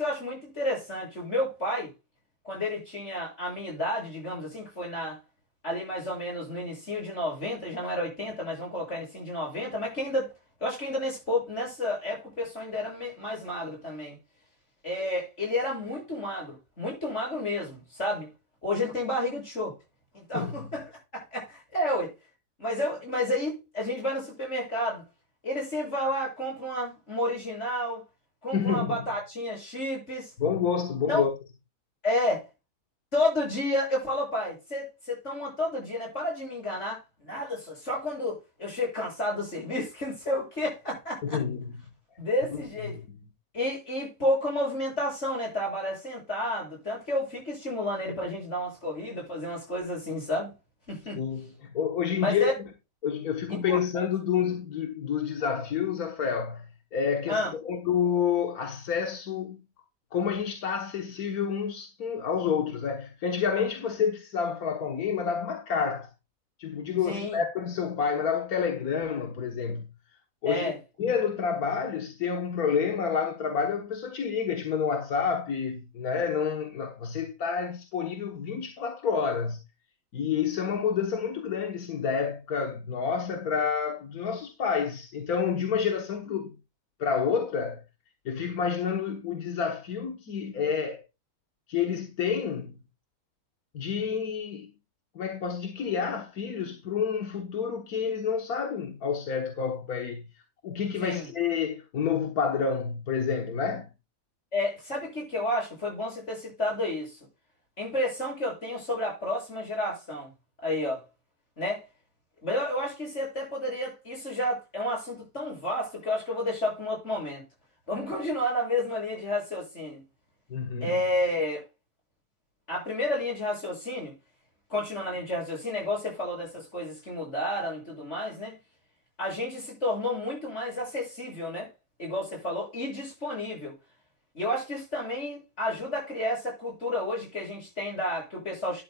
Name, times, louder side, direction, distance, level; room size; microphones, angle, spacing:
voice 1, 0.0-1.9 2.4-5.2 5.6-10.3 10.6-14.2 14.8-18.3 18.6-19.7 20.1-20.8 21.1-22.1 22.6-25.0 25.4-28.0 28.4-30.3 31.1-31.2 32.0-32.5 33.1-41.4 42.2-43.0 43.5-50.5 50.9-51.2 52.2-52.5 53.5-54.0 57.3-57.5 67.1-67.4 70.4-70.8 101.0-101.3 104.5-107.2 107.8-110.3 110.6-111.0 111.6-111.8 112.4-117.4 117.9-120.0 120.8-121.6 122.7-124.1 124.7-128.6 129.2-131.7 132.0-133.7 134.3-138.8, left 1 dB, 50° left, 7.8 m, -31 dB
voice 2, 28.5-29.0 30.4-31.3 41.2-41.7 42.5-42.6 42.9-43.0 51.2-52.5 53.0-56.7 56.9-59.6 60.1-66.1 66.6-69.9 70.4-79.6 80.1-86.5 87.0-87.8 88.2-91.0 91.7-92.8 93.7-94.7 95.1-100.2 100.6-103.9 120.5-120.9, left 6 dB, 85° left, 1.7 m, -29 dB
12.0 x 12.0 x 2.3 m
omnidirectional pair, 1.5 m